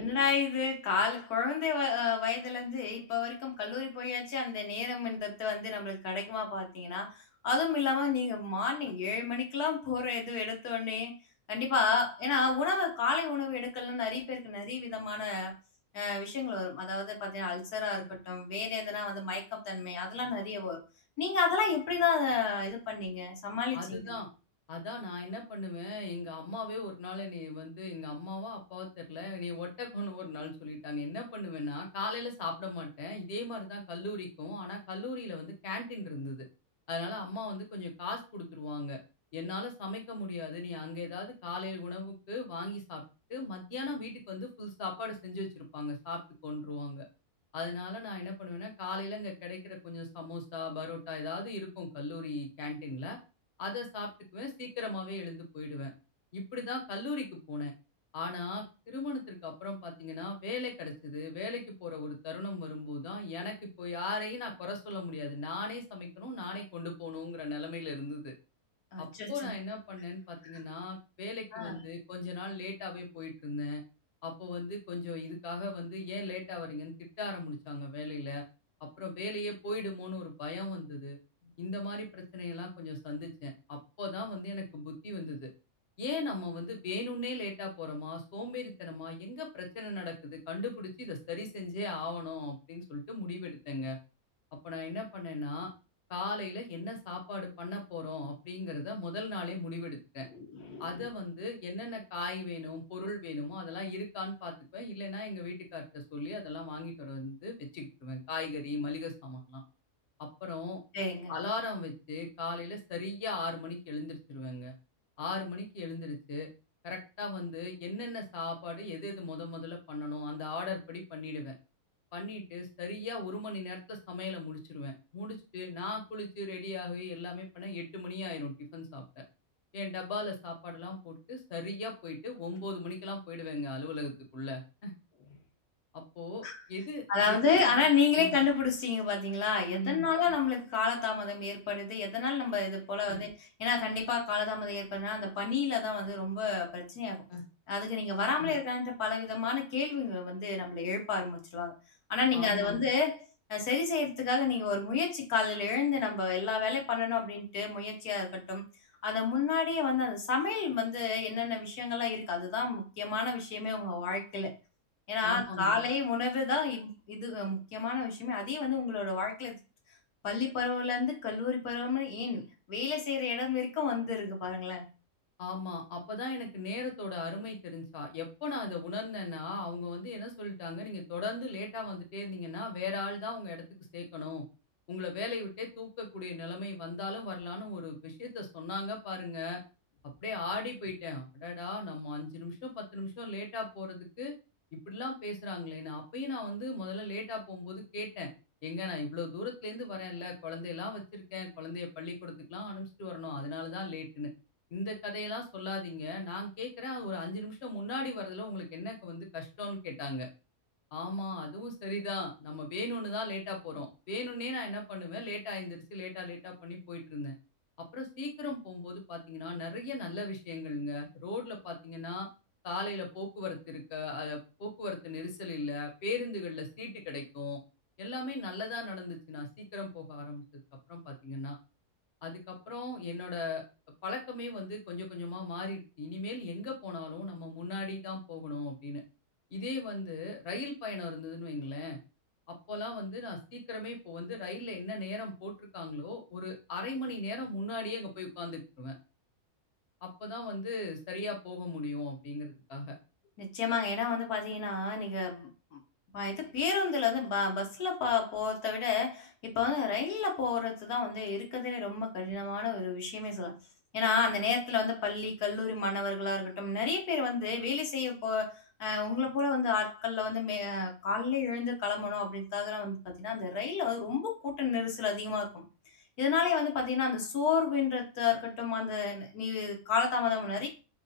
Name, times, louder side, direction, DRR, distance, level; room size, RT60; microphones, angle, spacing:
voice 1, 0.0-7.1 7.4-11.1 11.5-15.5 15.9-20.8 21.2-24.0 68.9-69.5 71.5-71.8 100.3-101.0 110.9-111.3 136.4-136.6 137.1-147.2 147.7-151.7 152.1-153.1 153.5-158.6 159.0-164.5 165.1-169.6 170.2-172.4 172.7-174.8 253.4-255.8 256.1-263.5 263.9-275.6 276.2-280.7, left 5 dB, 85° left, 2 dB, 1.4 m, -31 dB
voice 2, 23.7-24.3 24.7-36.5 36.9-39.0 39.3-43.0 43.3-47.0 47.5-53.2 53.6-55.9 56.3-57.7 58.1-68.3 69.0-73.8 74.2-78.4 79.0-81.2 81.6-85.5 86.0-94.0 94.6-95.7 96.1-100.3 100.8-109.6 110.2-110.8 111.3-114.7 115.2-116.5 116.8-121.5 122.1-129.0 129.7-134.9 135.9-137.9 138.1-138.3 139.7-140.1 143.1-143.2 147.3-147.4 148.3-148.5 152.3-152.8 165.2-165.8 175.4-183.6 183.9-184.4 184.9-189.6 190.2-194.3 194.9-198.3 198.6-204.3 204.7-210.3 210.9-217.3 217.9-222.3 222.6-227.6 228.0-230.4 230.9-231.5 232.2-233.6 234.0-239.0 239.5-242.0 242.5-248.9 250.0-253.0 262.2-262.3, left 3 dB, 50° left, 3 dB, 1.0 m, -38 dB
6.0 x 2.3 x 2.7 m, 0.31 s
omnidirectional pair, 1.6 m